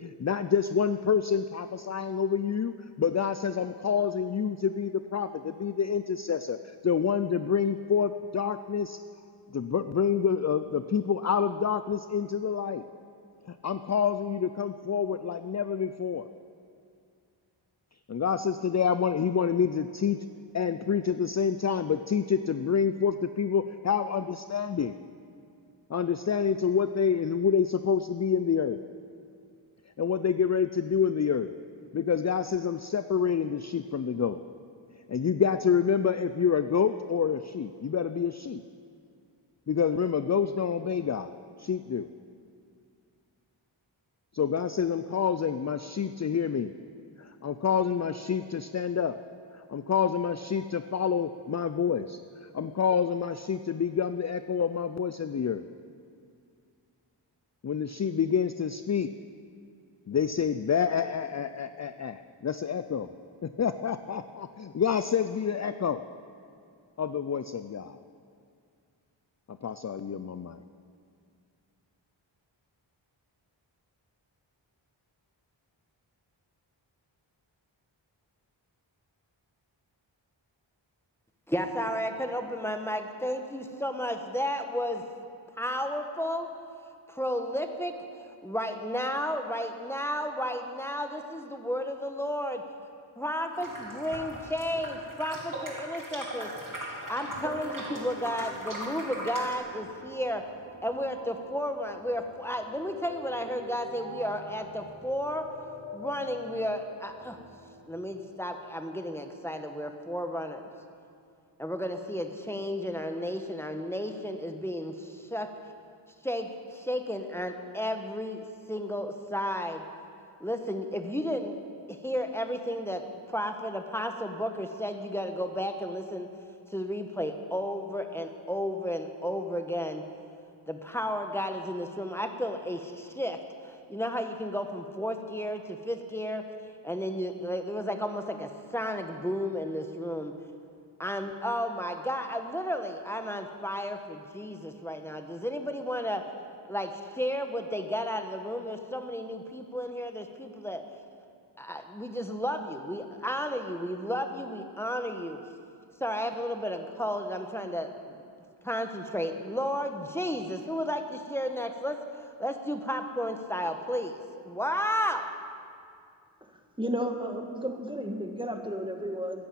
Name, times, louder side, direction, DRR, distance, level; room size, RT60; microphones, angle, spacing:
voice 1, 0.0-9.0 9.5-12.8 13.5-16.3 18.1-20.2 20.5-24.9 25.9-28.8 30.0-31.5 31.9-34.4 35.1-38.6 39.7-41.3 41.6-42.1 44.3-46.7 47.2-49.2 49.7-52.2 52.5-55.6 57.6-59.1 60.1-63.1 63.4-66.0 67.0-68.0 69.5-70.6, left 7 dB, 35° left, 12 dB, 0.4 m, -27 dB
voice 2, 81.5-85.0 85.6-86.5 87.1-87.9 88.4-92.6 93.2-96.5 97.1-100.4 100.8-105.4 105.9-107.4 107.9-110.7 111.6-115.5 116.2-118.4 118.7-119.8 120.4-121.6 121.9-126.3 126.7-130.0 130.7-133.4 133.6-136.4 136.8-140.3 141.0-146.2 146.7-150.8 151.6-155.4 156.0-158.2 158.6-162.0 162.4-165.3, equal, 5° left, 5 dB, 1.3 m, -33 dB
sound 1, 93.5-99.6, right 1 dB, 40° right, 3.0 m, -39 dB
sound 2, 97.1-108.0, left 1 dB, 85° left, 4.8 m, -47 dB
voice 3, 166.8-169.5, equal, 10° right, 4 dB, 1.6 m, -33 dB
14.0 x 10.0 x 8.6 m, 2.3 s
wide cardioid pair, 40°, 48 cm